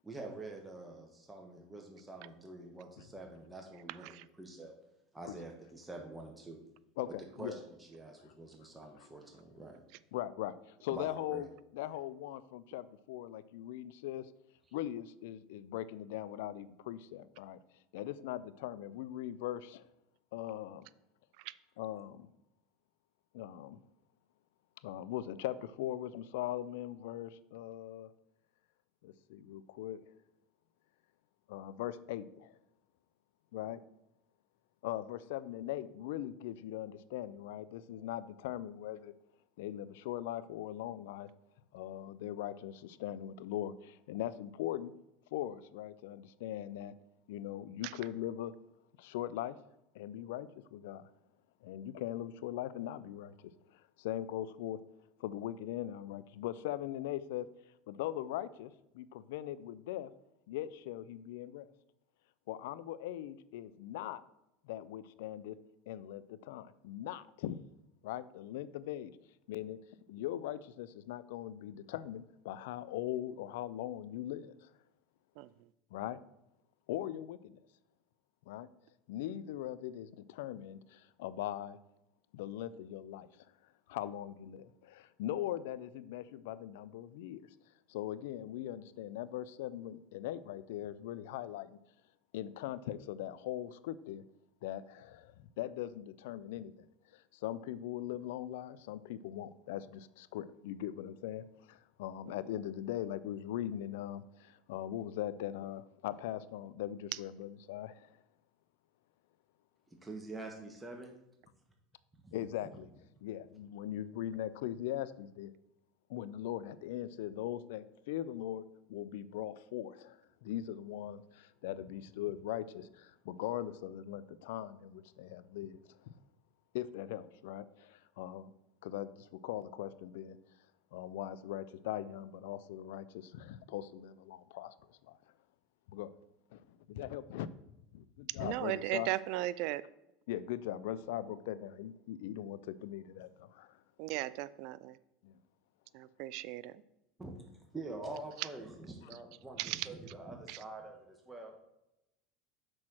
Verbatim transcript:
we had read uh, Solomon, Wisdom of Solomon three, one to seven, and that's when we went to the precept, Isaiah fifty-seven, one and two. Okay. But the question she asked was Wisdom of Solomon fourteen, right? Right, right. So My that whole right. that whole one from chapter four, like you read, says, really is, is is breaking it down without even precept, right? That it's not determined. If we read verse uh, um um uh, what was it? Chapter four, Wisdom of Solomon, verse uh, let's see real quick, uh, verse eight, right? Uh, verse seven and eight really gives you the understanding, right? This is not determined whether they live a short life or a long life. Uh, their righteousness is standing with the Lord. And that's important for us, right? To understand that, you know, you could live a short life and be righteous with God. And you can't live a short life and not be righteous. Same goes forth for the wicked and unrighteous. But seven and eight says, but though the righteous be prevented with death, yet shall he be in rest. For honorable age is not that which standeth in length of time. Not, right? The length of age. Meaning your righteousness is not going to be determined by how old or how long you live. Mm-hmm. Right? Or your wickedness. Right? Neither of it is determined by the length of your life. How long you live. Nor that is it measured by the number of years. So again, we understand that verse seven and eight right there is really highlighting in the context of that whole script there, that that doesn't determine anything. Some people will live long lives, some people won't. That's just the script. You get what I'm saying? Um, at the end of the day, like we was reading in, um, uh, what was that that uh, I passed on, that we just read, Brother Si? Ecclesiastes seven? Exactly. Yeah. When you're reading that Ecclesiastes there, when the Lord at the end said, those that fear the Lord will be brought forth. These are the ones that will be stood righteous, regardless of the length of time in which they have lived. If that helps, right? Because um, I just recall the question being, um, why is the righteous die young, but also the righteous supposed to live a long, prosperous life? Go ahead. Did that help you? Good job, no, it, it definitely did. Yeah, good job. Brother Si broke that down. He, he, he don't want to take the meat of that, though. Yeah, definitely. Yeah. I appreciate it. Yeah, all praises. You know, I just wanted to show you the other side of it as well.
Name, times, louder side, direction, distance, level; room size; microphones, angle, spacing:
voice 1, 0.0-4.8 5.1-6.6 7.1-9.8 10.9-11.5 110.0-111.1 112.2-112.4 147.2-147.4 147.7-151.5, right 2 dB, 10° right, 1.2 m, -46 dB
voice 2, 7.0-7.6 10.1-11.5 11.7-14.3 14.7-17.6 17.9-19.8 20.3-20.9 21.8-22.3 23.3-23.8 24.8-28.1 29.0-30.0 31.5-32.5 33.5-33.8 34.8-39.1 39.6-41.3 41.7-44.9 45.3-46.9 47.3-48.5 49.0-49.6 49.9-51.1 51.6-54.8 55.2-57.5 57.9-60.1 60.5-61.7 62.5-64.2 64.6-65.6 65.9-67.6 68.0-69.2 69.5-69.8 70.1-74.7 75.9-76.2 76.9-77.6 78.5-78.7 79.1-81.8 82.3-83.3 83.9-87.4 87.9-91.8 92.3-94.2 94.6-96.7 97.1-108.1 112.3-112.9 113.2-115.5 116.1-126.1 126.7-128.5 128.8-130.4 130.9-135.2 135.9-136.1 136.5-137.5 137.9-139.1 140.3-143.8 145.2-145.4, left 12 dB, 80° left, 0.4 m, -40 dB
voice 3, 138.4-139.8 144.0-145.0 145.9-146.7 149.6-149.9 150.5-150.6, right 16 dB, 65° right, 0.3 m, -36 dB
6.2 x 4.3 x 6.3 m
supercardioid pair, 110°, 0 cm